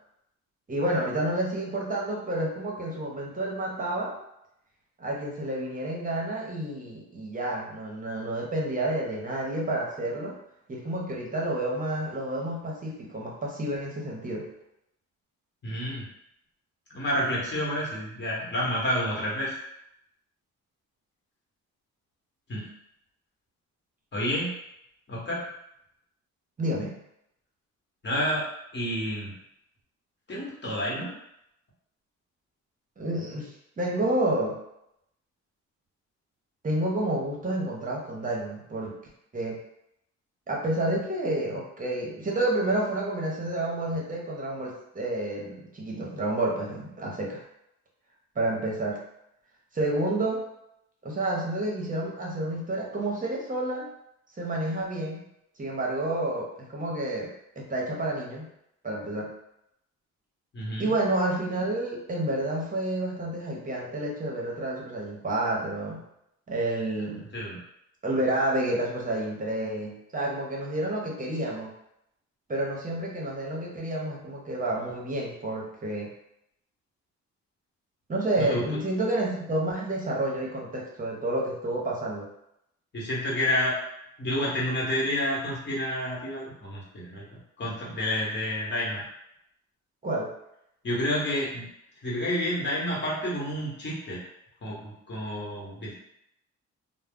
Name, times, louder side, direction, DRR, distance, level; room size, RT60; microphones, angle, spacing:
voice 1, 0.7-4.2 5.0-10.4 10.7-14.5 26.6-26.9 33.0-34.6 36.6-39.0 39.3-39.6 40.5-47.4 48.4-49.0 49.7-50.4 51.0-53.9 54.4-55.3 55.6-57.3 57.6-58.5 58.8-59.3 60.8-66.1 66.5-67.3 68.0-71.7 72.5-76.1 78.1-82.3 90.0-90.3, right 1 dB, 25° right, -2 dB, 0.8 m, -29 dB
voice 2, 15.6-16.1 16.9-19.6 22.5-22.7 24.1-24.5 25.1-25.5 28.0-28.5 28.7-29.3 30.3-31.1 60.5-60.9 67.3-67.6 78.4-78.6 82.9-83.8 84.2-87.3 87.6-89.0 90.8-91.7 92.0-94.2 94.6-95.9, left 1 dB, 35° left, -5 dB, 1.1 m, -29 dB
2.3 x 2.0 x 3.6 m, 0.80 s
cardioid pair, 90°, 30 cm